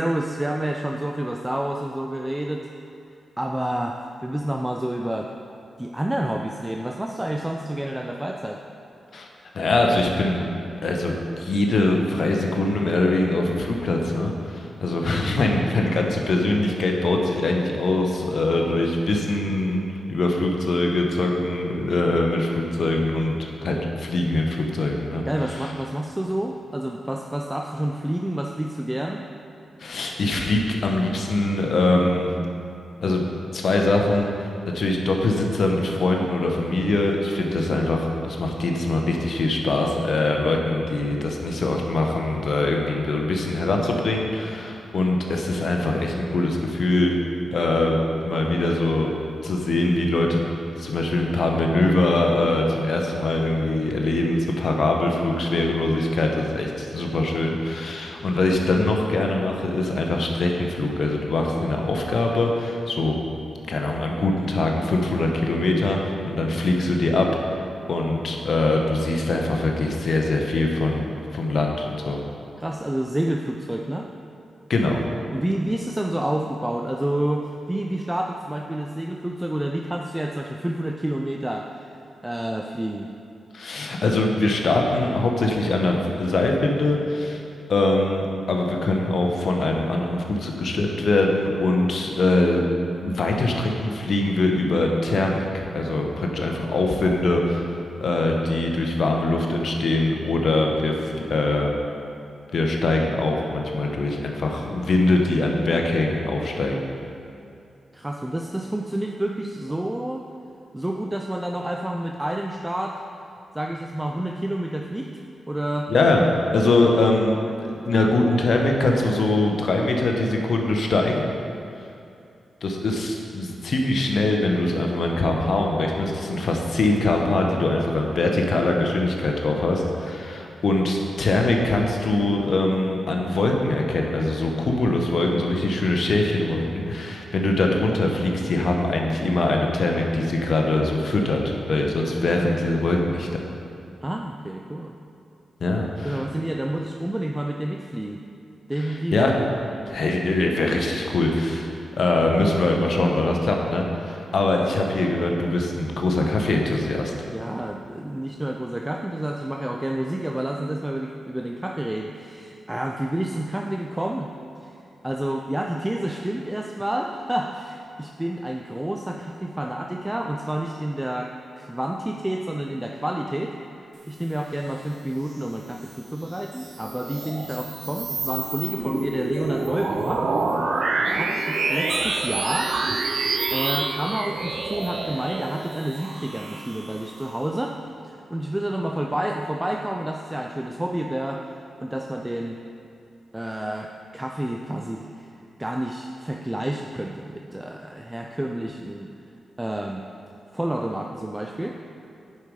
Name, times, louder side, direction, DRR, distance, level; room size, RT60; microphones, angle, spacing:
voice 1, 0.0-2.7 3.4-5.3 5.8-8.6 25.2-29.3 72.6-74.1 75.3-81.7 82.2-83.1 107.9-110.3 110.7-113.0 113.5-115.1 115.5-115.9 144.0-144.9 146.0-148.2 148.7-149.2 157.3-164.3 164.6-164.7 165.0-173.6 174.1-180.3 180.8-182.8 183.5-191.5 191.8-192.6 193.3-195.3 195.6-199.1 199.6-200.0 200.5-201.7, right 1 dB, 15° right, 2 dB, 0.6 m, -29 dB
voice 2, 9.5-10.4 10.8-19.8 20.1-25.2 29.8-32.3 33.0-33.2 33.5-47.2 47.5-48.0 48.2-49.1 49.4-50.4 50.8-63.1 63.7-67.4 67.9-72.2 74.7-75.0 83.5-87.4 87.7-92.7 93.0-97.7 98.0-101.7 102.5-106.8 115.9-116.2 116.5-121.3 122.6-143.3 145.6-146.2 149.1-149.3 149.9-151.7 152.0-157.1, left 2 dB, 65° left, 1 dB, 1.1 m, -22 dB
sound 1, 176.4-187.3, right 3 dB, 65° right, 0.7 m, -27 dB
9.6 x 5.3 x 4.9 m, 2.6 s
supercardioid pair, 45°, 0 cm